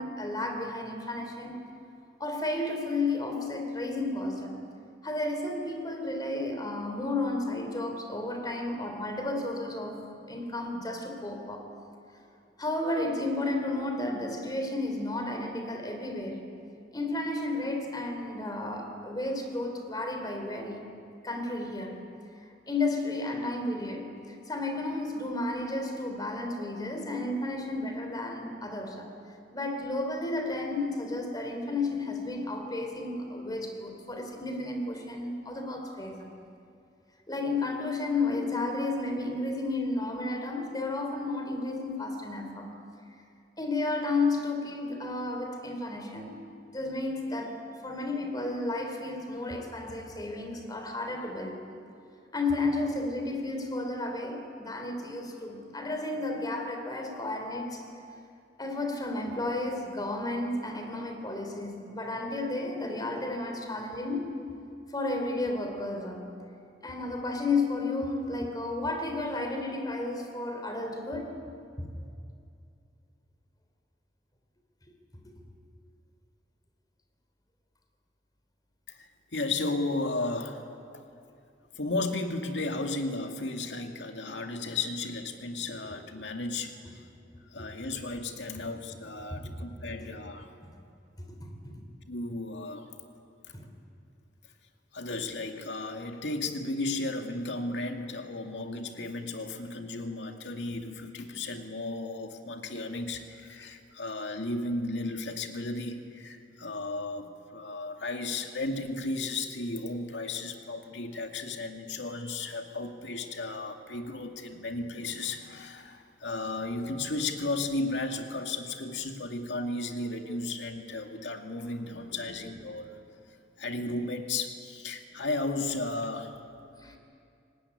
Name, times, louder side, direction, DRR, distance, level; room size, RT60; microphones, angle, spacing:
voice 1, 0.0-1.6 2.2-4.6 5.0-11.7 12.6-16.5 16.9-20.9 21.2-22.0 22.7-29.1 29.5-36.3 37.3-42.8 43.6-46.4 46.7-51.6 52.3-57.8 58.6-64.3 64.9-66.2 66.8-71.3 75.2-75.3 87.6-87.7 88.6-88.7 89.3-89.7 90.0-90.1 91.2-91.3 91.6-91.8 121.9-122.2 126.8-127.0, left 2 dB, 20° left, 4 dB, 3.6 m, -32 dB
voice 2, 78.9-80.6 80.9-81.1 81.7-87.0 87.5-90.5 92.1-92.9 94.9-122.9 123.6-126.3, left 2 dB, 85° left, 4 dB, 2.2 m, -34 dB
23.5 x 19.5 x 9.9 m, 2.5 s
head